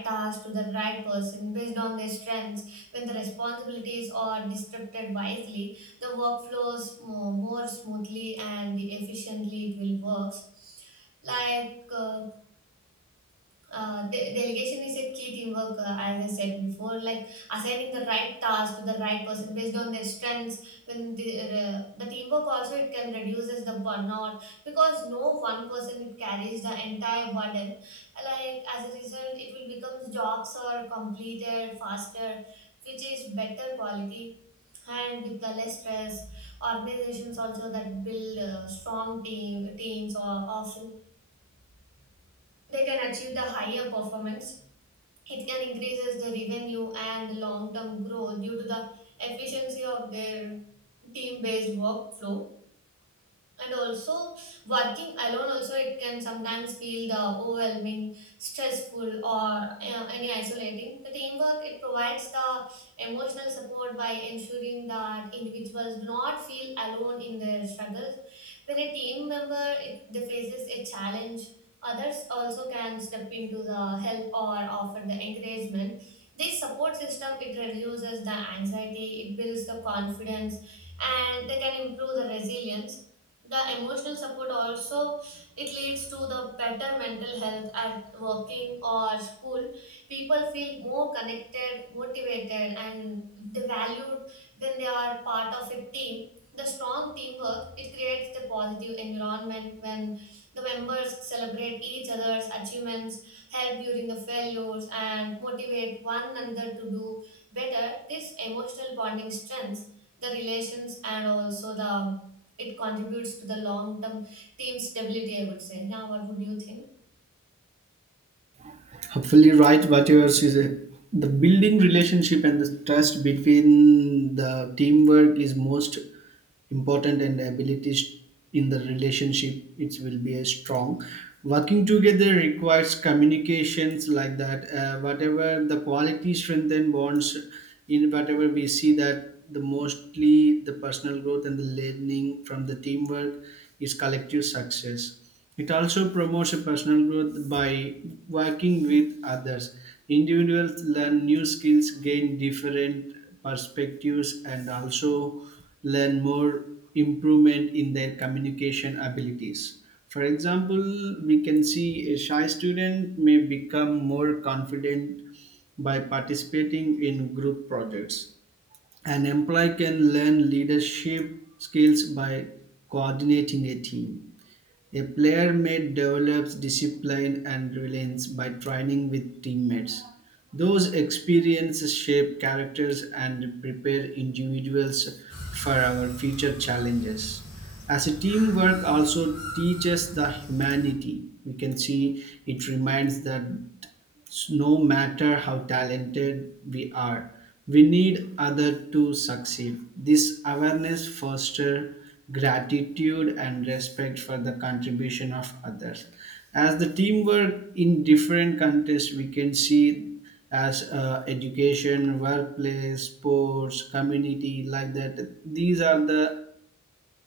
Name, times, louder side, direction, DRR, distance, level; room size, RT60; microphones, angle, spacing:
voice 1, 0.0-12.3 13.7-34.3 34.8-40.9 42.7-44.5 45.3-48.8 49.2-50.6 51.1-52.4 53.6-71.5 71.8-83.0 83.4-96.2 96.5-109.8 110.2-112.2 112.6-116.8, right 1 dB, 80° right, -1 dB, 1.8 m, -32 dB
voice 2, 118.6-120.8 121.1-126.1 126.7-128.1 128.5-145.1 145.6-153.0 153.4-155.5 155.8-156.6 156.9-159.7 160.1-165.1 165.8-168.2 169.0-171.3 171.7-172.5 172.9-174.2 174.9-180.1 180.5-187.4 187.9-193.6 194.3-197.2 197.7-201.9 202.3-210.1 210.5-216.4, right 4 dB, 30° right, 9 dB, 0.4 m, -24 dB
sound 1, 185.3-190.9, left 1 dB, 50° left, 2.3 m, -39 dB
5.0 x 3.8 x 5.3 m, 0.65 s
head